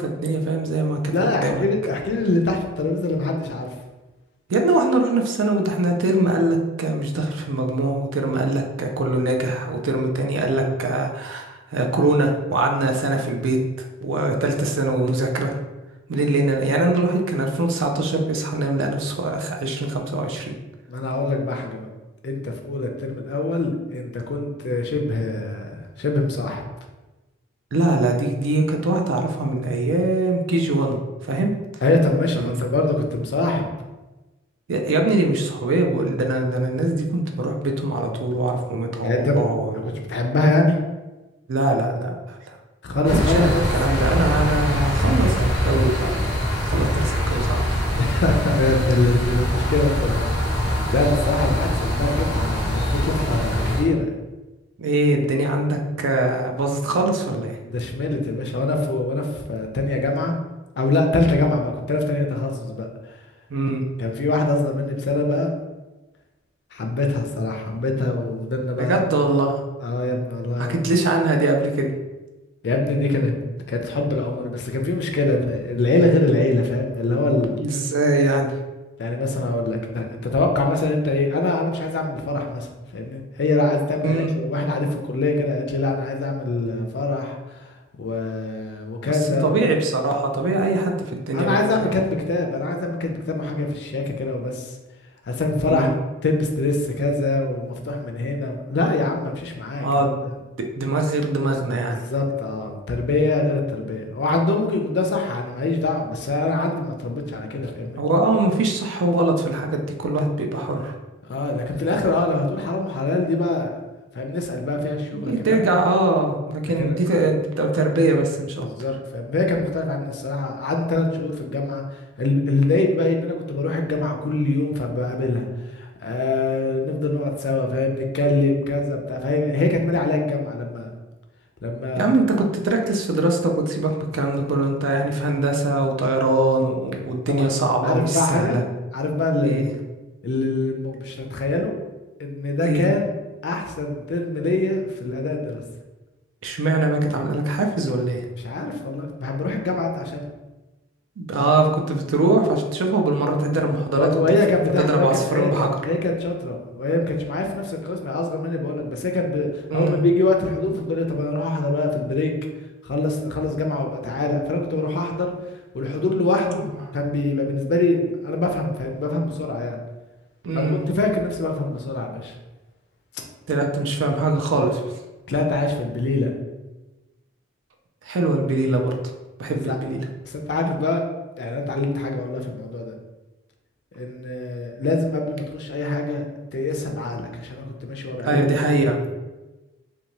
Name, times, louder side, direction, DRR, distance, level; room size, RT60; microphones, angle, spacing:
voice 1, 0.0-1.6 4.5-13.6 14.0-15.5 16.1-20.5 27.7-31.0 31.3-31.5 32.3-32.5 34.7-39.9 41.5-42.4 42.9-46.2 46.6-47.9 54.8-57.6 63.5-63.8 68.8-69.6 70.6-71.9 77.6-78.5 84.0-84.3 89.1-89.2 89.4-92.0 95.6-95.9 99.8-100.2 100.8-102.0 108.0-110.9 115.1-118.7 132.0-138.6 139.4-139.6 142.6-142.8 146.4-148.2 151.2-154.1 154.8-155.7 159.7-160.0 166.5-166.6 170.4-170.8 173.5-174.8 178.0-179.0 179.4-180.0 188.2-189.1, right 2 dB, 90° right, 3 dB, 0.4 m, -22 dB
voice 2, 1.1-3.7 20.9-21.9 22.2-26.6 31.8-33.7 39.0-39.5 40.1-40.8 42.8-43.4 48.0-54.0 57.6-60.4 60.8-62.9 64.0-65.6 66.7-69.0 69.8-70.8 72.6-73.3 73.7-77.6 79.0-87.4 88.0-89.6 91.3-94.7 95.3-95.9 96.2-99.9 100.2-100.3 101.9-108.0 111.3-113.7 114.1-115.8 116.6-117.0 118.6-121.8 122.2-125.5 125.8-130.9 131.6-132.1 137.3-137.5 137.8-138.7 138.9-139.7 140.2-141.7 142.2-143.1 143.4-145.6 148.4-150.3 153.9-155.5 155.8-162.3 162.8-165.3 165.7-169.8 170.5-172.3 175.3-176.3 179.5-179.8 180.2-181.0 181.4-182.9 184.0-186.2 186.5-188.4, left 2 dB, 60° left, 3 dB, 0.4 m, -23 dB
Suburb fall night light traffic, 43.0-53.8, equal, 20° left, 0.7 m, -23 dB
2.6 x 2.2 x 2.9 m, 1.1 s
head